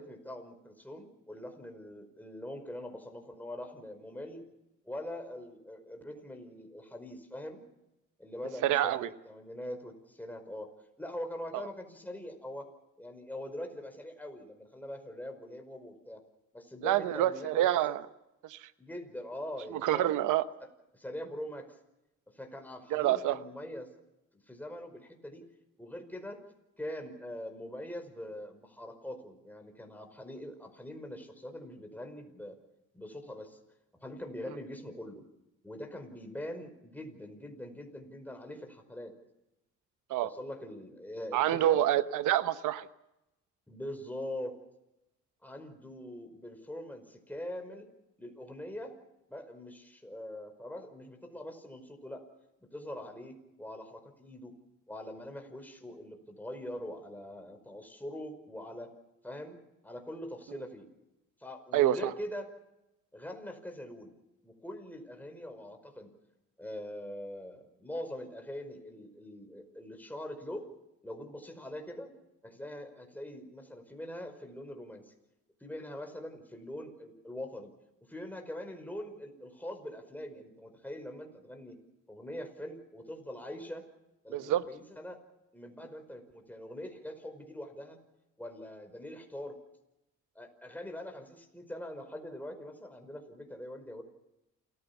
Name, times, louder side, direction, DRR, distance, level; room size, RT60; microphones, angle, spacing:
voice 1, 0.0-4.4 4.8-7.6 8.2-10.7 11.0-12.7 13.0-16.2 16.5-17.7 18.8-20.2 20.6-21.7 22.3-23.9 24.5-25.4 25.8-26.4 26.8-32.6 32.9-33.6 33.9-35.2 35.6-39.1 40.2-41.8 43.7-44.6 45.4-47.9 48.2-48.9 49.3-52.2 52.7-54.5 54.9-58.9 59.2-60.9 61.4-62.5 63.1-64.1 64.4-66.1 66.6-70.7 71.0-72.1 72.4-75.1 75.6-77.7 78.1-81.8 82.1-83.8 84.2-85.2 85.5-88.0 88.4-89.6 90.3-94.0, left 1 dB, 5° left, 4 dB, 5.2 m, -43 dB
voice 2, 8.6-9.1 11.5-11.6 16.8-18.0 18.4-18.7 19.7-20.5 22.9-23.4 40.1-40.3 41.3-42.9 61.7-62.1 84.3-84.6, right 13 dB, 90° right, 13 dB, 1.0 m, -27 dB
28.5 x 15.5 x 7.2 m, 0.91 s
cardioid pair, 90°, 30 cm